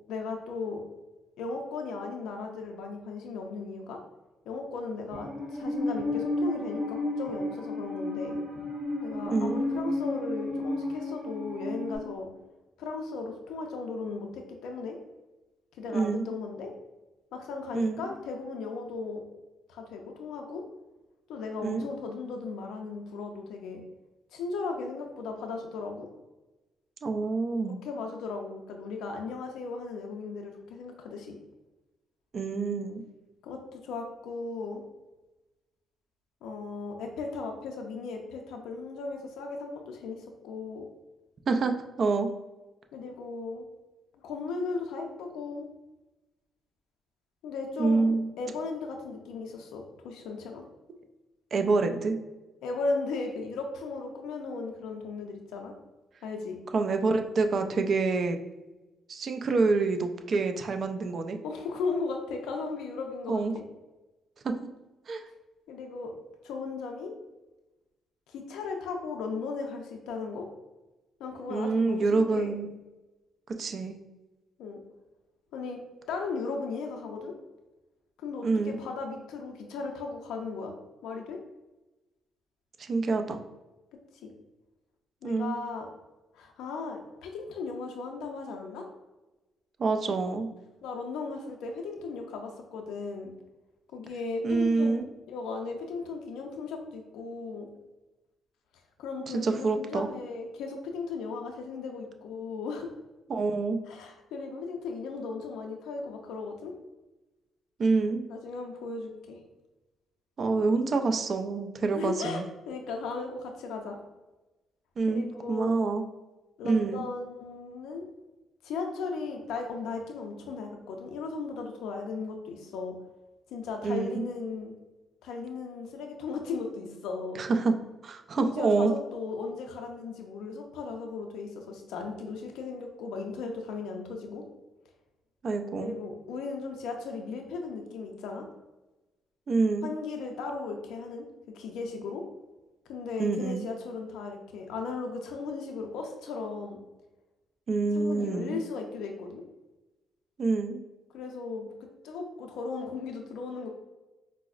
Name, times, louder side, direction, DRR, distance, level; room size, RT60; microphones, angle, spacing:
voice 1, 0.1-0.8 1.4-4.0 4.5-8.4 9.0-12.3 12.8-15.0 15.8-16.7 17.3-19.2 19.7-20.6 21.3-23.8 24.3-26.1 27.8-31.4 33.4-34.8 36.4-40.9 42.9-43.7 44.2-45.7 47.4-50.6 52.6-55.7 56.2-56.6 61.4-63.6 65.7-66.1 66.4-67.1 68.3-70.5 71.2-72.6 74.6-74.8 75.5-77.3 78.2-80.7 81.0-81.4 84.2-84.3 85.2-85.9 86.3-88.8 90.8-93.3 93.9-97.7 99.0-102.9 103.9-106.7 108.3-109.4 111.9-114.0 115.1-115.7 116.6-118.1 118.6-123.0 123.5-124.7 125.2-127.4 128.4-134.4 135.8-138.5 139.8-141.3 141.5-142.2 142.9-146.8 147.9-149.4 151.1-151.7 152.0-153.7, left 4 dB, 85° left, 2 dB, 0.4 m, -36 dB
Musical instrument, 5.1-12.0, left 1 dB, 70° right, 1.0 m, -32 dB
voice 2, 9.2-9.7 15.9-16.3 17.7-18.1 21.6-21.8 27.0-27.8 32.3-33.0 41.5-41.7 42.0-42.3 47.8-48.3 51.5-52.2 56.7-58.4 59.1-61.4 63.3-63.5 64.4-64.5 65.1-65.2 71.5-72.7 73.6-74.0 78.4-78.8 82.8-83.4 85.2-85.6 89.8-90.5 94.4-95.1 99.3-100.1 103.3-103.8 107.8-108.2 110.4-112.5 115.0-116.0 116.6-117.1 123.8-124.3 127.4-127.7 128.0-128.9 135.4-136.0 139.5-139.9 143.2-143.7 147.7-148.6 150.4-150.8, right 3 dB, 50° right, 6 dB, 0.4 m, -27 dB
4.8 x 2.0 x 2.4 m, 1.1 s
cardioid pair, 90°, 0 cm